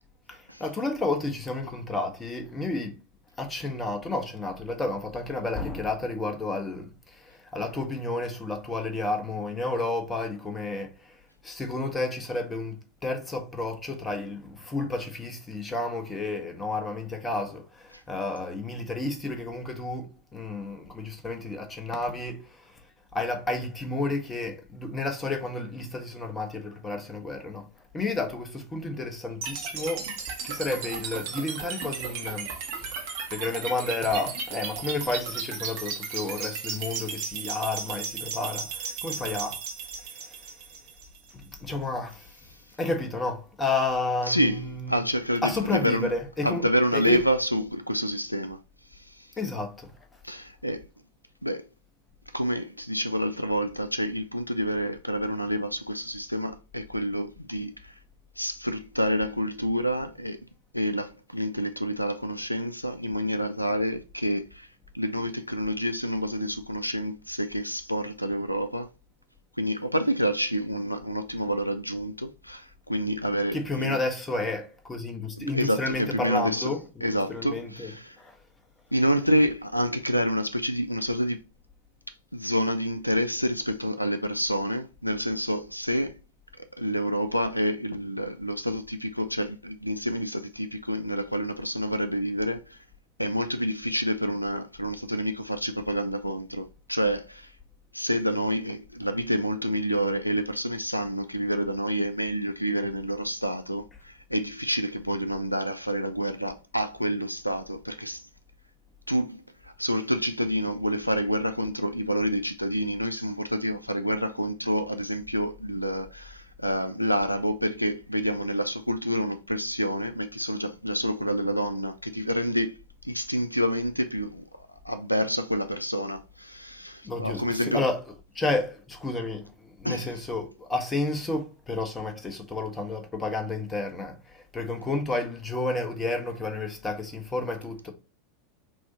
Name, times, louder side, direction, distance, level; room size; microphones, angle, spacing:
voice 1, 0.3-3.0 3.4-22.8 23.1-27.7 27.9-30.1 30.4-32.5 32.8-33.0 33.3-39.6 40.0-40.5 41.3-42.4 42.8-45.0 45.4-47.3 49.4-49.9 73.5-78.4 79.0-79.3 127.0-137.9, left 2 dB, 15° left, 1.0 m, -31 dB
sound 1, 29.4-41.4, right 5 dB, 55° right, 1.1 m, -35 dB
voice 2, 44.3-46.1 46.4-48.6 48.9-49.3 50.2-50.8 51.4-51.7 52.3-57.9 58.4-60.4 60.7-64.7 64.9-68.9 69.6-74.0 75.4-76.7 77.0-78.2 78.9-81.4 82.3-86.1 86.8-92.8 93.2-97.5 97.9-108.3 109.1-122.8 123.0-124.4 124.8-127.8 129.8-130.1, equal, 90° left, 0.3 m, -28 dB
6.2 x 2.5 x 2.8 m
figure-of-eight pair, 85°, 0 cm